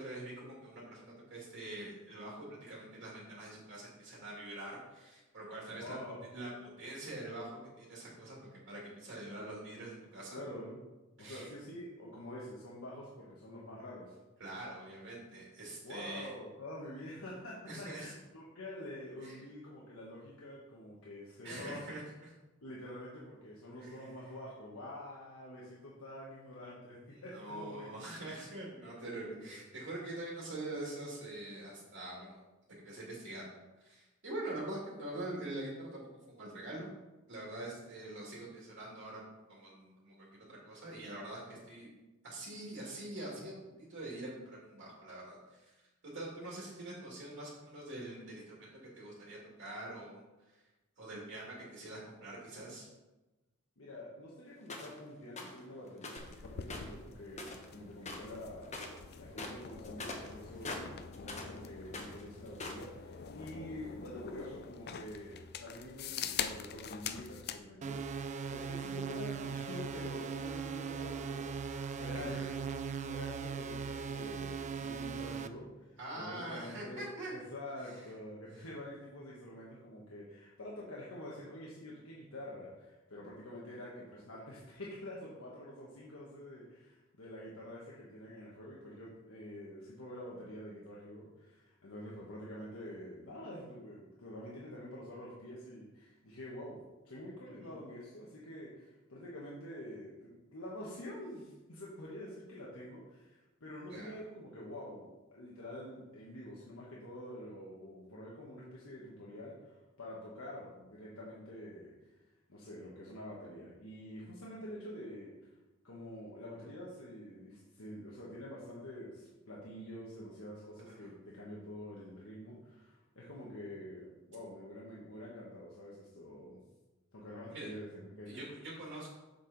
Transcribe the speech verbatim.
es bien común que una persona toque este, el bajo y prácticamente las ventanas de su casa empiezan a vibrar, por lo cual sabes oh. la, la potencia del bajo que tiene esa cosa, porque para que empiece a vibrar los vidrios de tu casa. Claro, claro, sí, sí, o como dices, son bajos porque son los más raros. Claro, obviamente. Este... Wow, oh, mi vida. Nunca le olvidé como que la lógica como que se rompe literalmente porque son los tonos más bajos. ¡Wow! Me siento tan ignorante. No, no te lo te juro que yo también no sabía de esos eh, hasta, hasta que empecé a investigar. Y bueno, la verdad, la verdad el guitarra tampoco fue un mal regalo. La verdad es que lo sigo considerando ahora como, como cualquier otra cosa. Y la verdad es que estoy así, así, así, a puntito de ir a comprar un bajo, la verdad. Total, tú no sé si tienes noción más o menos del, del instrumento que te gustaría tocar o, o del piano que quisieras comprar, quizás. Mira, no estaría comprando un piano, sino una batería, porque como te comentaba la gente constante de y bueno, creo como que a mí me para tocar, es como decir, oye, sí, yo toqué guitarra, pero prácticamente era que prestantes teclas o cuatro o cinco, no sé, de, de la guitarra esa que tienen en el juego, y pues yo eh, sí probé la batería de Guitar Hero, entonces pues prácticamente, nada, pues, a mí tiene también para usar los pies, y dije, wow, soy muy coordinado en eso, así que prácticamente la noción se podría decir que la tengo, pero no sería algo como que wow, literal en vivo, sino más que todo lo probé como una especie de tutorial para tocar directamente, no sé, lo que es una batería. Y justamente el hecho de, como la batería se, se, o sea, tiene bastantes platillos, demasiadas cosas que te cambian todo el ritmo, es como que, wow, me hubiera, me hubiera encantado, ¿sabes? Esto, tocar la batería. Yo, yo conozco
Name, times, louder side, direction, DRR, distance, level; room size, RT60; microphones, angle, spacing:
voice 1, 0.0-6.0 6.3-10.4 11.2-11.5 14.4-16.3 17.7-18.1 19.2-19.4 21.4-22.3 23.8-24.1 27.1-32.4 32.8-33.4 33.8-36.9 37.3-39.2 39.5-41.9 42.2-45.7 46.0-50.2 50.5-50.6 51.0-52.9 60.5-60.7 72.1-72.5 76.0-77.3 78.6-78.7 97.6-97.8 103.9-104.2 120.9-121.1 127.5-127.7 128.3-129.2, right 1 dB, 60° right, -4 dB, 2.0 m, -44 dB
voice 2, 5.7-6.2 10.3-10.8 11.2-14.2 15.8-22.0 22.6-28.1 28.7-29.6 53.8-58.8 59.2-71.7 72.0-77.0 77.3-112.2 112.5-115.5 115.8-126.6 127.1-128.4, left 1 dB, 85° left, -5 dB, 1.2 m, -47 dB
sound 1, 54.7-55.0 55.4-55.6 56.0-56.3 56.6-57.7 58.0-58.4 58.6-59.0 59.3-61.6 61.9-62.9, left 2 dB, 35° left, 0.9 m, -43 dB
sound 2, 56.2-67.6, left 7 dB, 50° left, 0.4 m, -45 dB
sound 3, 67.8-75.5, right 6 dB, 35° right, 0.3 m, -39 dB
7.3 x 5.6 x 4.0 m, 1.1 s
head